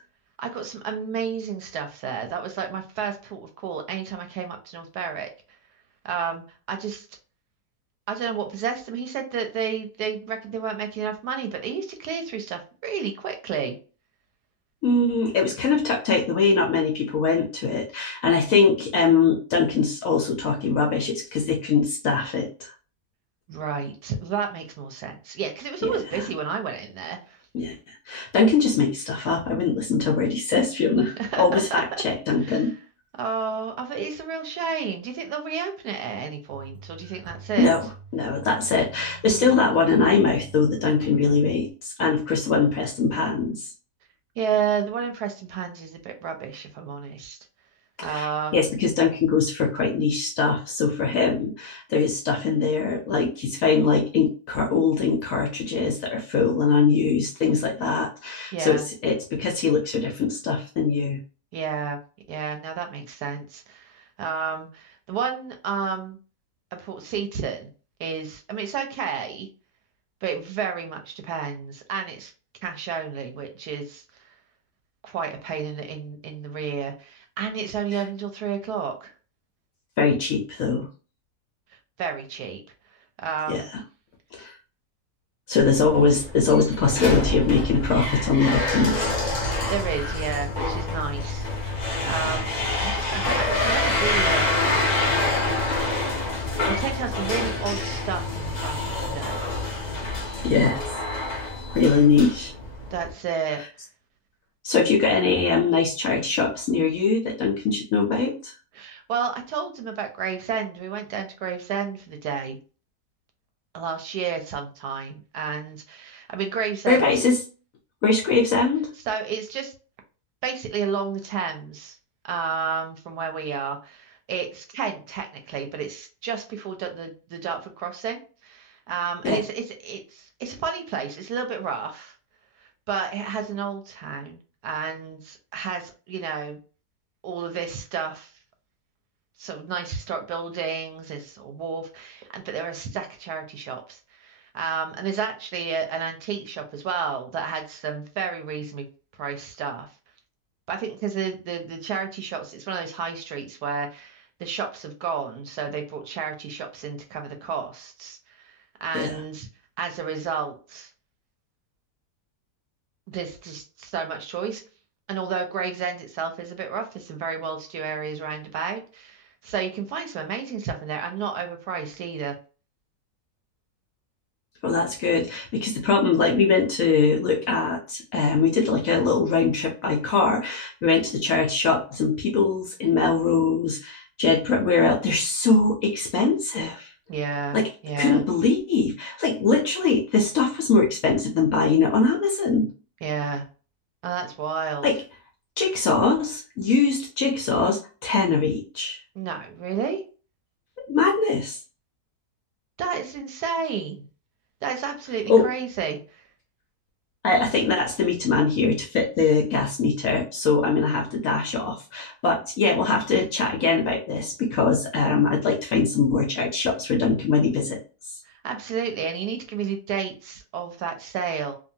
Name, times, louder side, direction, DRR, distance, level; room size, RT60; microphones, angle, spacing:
voice 1, 0.4-5.3 6.0-7.1 8.1-13.8 23.5-27.4 31.2-31.8 32.4-32.7 33.2-37.7 44.4-47.4 48.0-48.6 58.5-58.9 61.5-62.0 62.3-66.2 66.7-67.7 68.0-69.5 70.2-72.3 72.6-74.0 75.0-79.1 82.0-82.6 83.2-83.7 89.4-96.0 96.7-99.4 102.9-103.6 108.7-112.6 113.7-117.1 119.1-119.7 120.4-122.0 122.2-132.1 132.9-136.6 137.2-138.3 139.4-148.9 149.2-149.9 150.7-158.5 158.8-159.5 159.8-160.9 163.1-164.6 165.1-172.4 187.1-188.2 193.0-193.5 194.0-194.9 199.2-200.0 202.8-204.1 204.6-206.2 218.3-221.5, right 7 dB, 75° right, 6 dB, 1.1 m, -31 dB
voice 2, 14.8-22.7 25.8-26.3 27.5-32.7 37.6-37.9 38.1-43.7 48.0-61.2 77.9-78.0 80.0-80.9 83.5-83.8 84.3-84.6 85.5-89.1 100.4-100.8 101.4-102.5 104.6-108.5 116.9-117.4 118.0-118.9 129.2-129.4 158.9-159.1 174.6-186.9 187.5-187.7 188.0-192.7 194.8-195.0 195.6-199.0 200.8-201.6 205.3-205.5 207.2-217.8, left 5 dB, 70° left, 2 dB, 0.8 m, -22 dB
sound 1, 36.5-41.7, right 4 dB, 55° right, 0.5 m, -42 dB
sound 2, 85.6-103.1, left 2 dB, 55° left, 0.4 m, -27 dB
2.7 x 2.4 x 2.6 m, 0.35 s
omnidirectional pair, 1.8 m